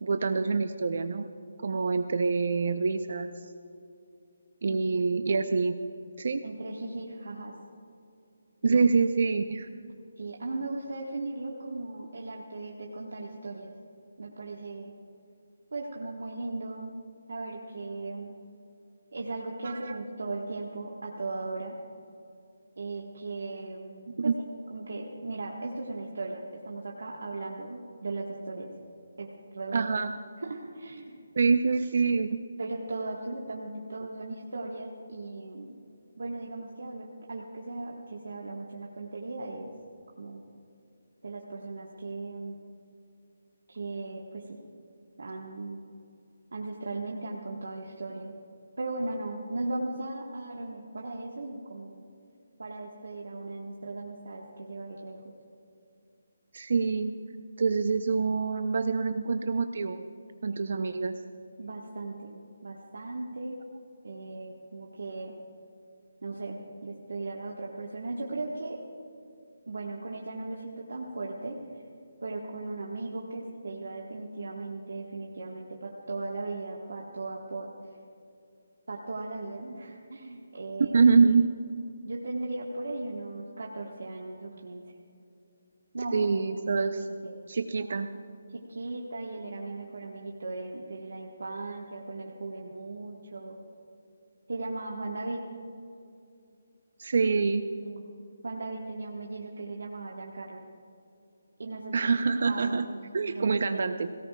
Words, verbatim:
botándose una historia, ¿no? Como entre risas y, y así. Sí, entre jiji, jajas. sí, sí, sí. Sí, a mí me gusta definirlo como el arte de contar historias. Me parece, pues, como muy lindo saber que es algo que hacemos todo el tiempo, a toda hora, y que, pues sí, como que, mira, esto es una historia, estamos acá hablando de las historias. Es re bonito. Ajá. Sí, sí, sí. Pero todo, absolutamente todo son historias y, bueno, digamos que algo, algo que se, ha- que se habla mucho en la cuentería es como de las personas que, que pues sí, han, ancestralmente han contado historias. Pero bueno, no, nos vamos a, a reunir para eso y como para despedir a una de nuestras amistades que se va a ir lejos. Sí. Entonces eso va a ser un encuentro emotivo con tus amigas. Bastante, bastante, eh, como que, no sé, despedir a la otra persona. Yo creo que, bueno, con ella no lo siento tan fuerte, pero con un amigo que sí se iba definitivamente, definitivamente para toda la vida, para toda, para toda la vida. eh, yo tendría por ello unos catorce años o quince. No, como Sí, estás dieciséis. chiquita. Chiquita y él era mi mejor amiguito de, de la infancia, con él jugué mucho. Se llamaba Juan David. Sí. Mm, Juan David tenía un mellizo que se llamaba Giancarlo. Y nosotros nos llamábamos Como el Juan, cantante.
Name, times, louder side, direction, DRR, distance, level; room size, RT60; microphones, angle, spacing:
voice 1, 0.0-1.3 1.6-3.3 4.6-5.8 6.2-6.4 8.6-9.7 19.6-20.0 24.2-24.4 29.7-30.1 31.4-32.4 56.5-57.1 57.6-60.0 60.4-61.2 80.9-81.5 86.1-87.1 87.5-88.1 97.0-97.6 101.9-102.8 103.1-104.1, right 4 dB, 55° right, 9 dB, 0.5 m, -25 dB
voice 2, 6.4-7.5 8.7-8.8 10.2-13.7 14.2-14.9 15.7-16.9 17.3-18.4 19.1-21.8 22.8-24.3 24.7-28.7 29.2-29.9 30.4-31.3 32.6-35.8 36.2-39.7 40.2-40.4 41.2-42.6 43.7-44.6 45.2-45.8 46.5-48.3 48.8-52.0 52.6-55.2 61.6-63.6 64.0-65.3 66.2-68.8 69.7-71.8 72.2-77.7 78.9-81.0 82.0-84.8 85.9-86.1 86.6-87.4 88.5-93.6 94.5-95.4 97.8-98.1 98.4-100.6 101.6-102.1 102.4-103.6, right 2 dB, 75° right, -1 dB, 1.4 m, -37 dB
26.5 x 17.5 x 2.3 m, 2.6 s
hypercardioid pair, 170°, 0 cm